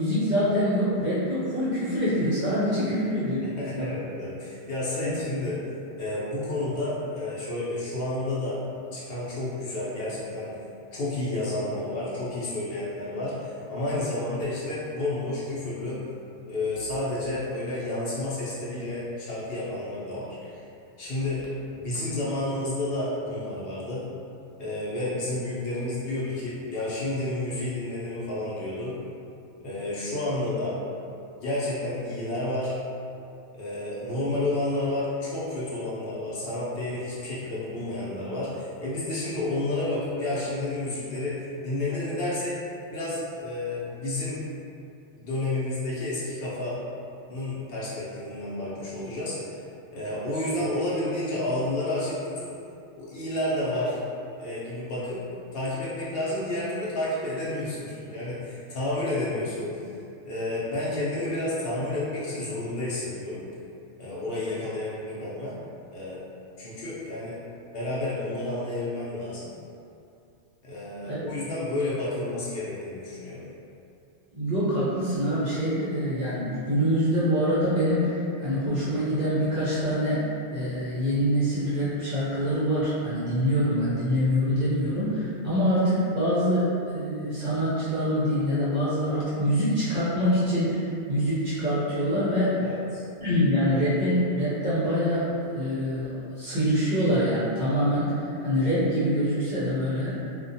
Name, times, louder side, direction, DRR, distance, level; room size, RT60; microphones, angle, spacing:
voice 1, 0.0-3.4 3.7-3.9 5.0-5.2 71.0-71.2 74.3-90.8 91.1-92.6 93.2-100.1, equal, 50° right, -10 dB, 0.6 m, -25 dB
voice 2, 3.4-5.6 6.0-8.6 8.9-10.5 10.9-16.0 16.5-20.6 21.0-21.5 21.7-24.0 24.6-28.9 29.6-30.8 31.4-32.8 33.5-41.4 41.6-42.6 42.9-44.4 45.2-46.8 47.3-49.6 49.9-52.5 53.0-54.0 54.4-55.2 55.5-59.8 60.2-63.5 64.0-65.6 65.9-66.2 66.6-67.4 67.7-69.5 70.6-73.4 92.6-93.0, left 1 dB, 65° left, -8 dB, 0.7 m, -30 dB
2.4 x 2.1 x 2.6 m, 2.5 s
omnidirectional pair, 1.2 m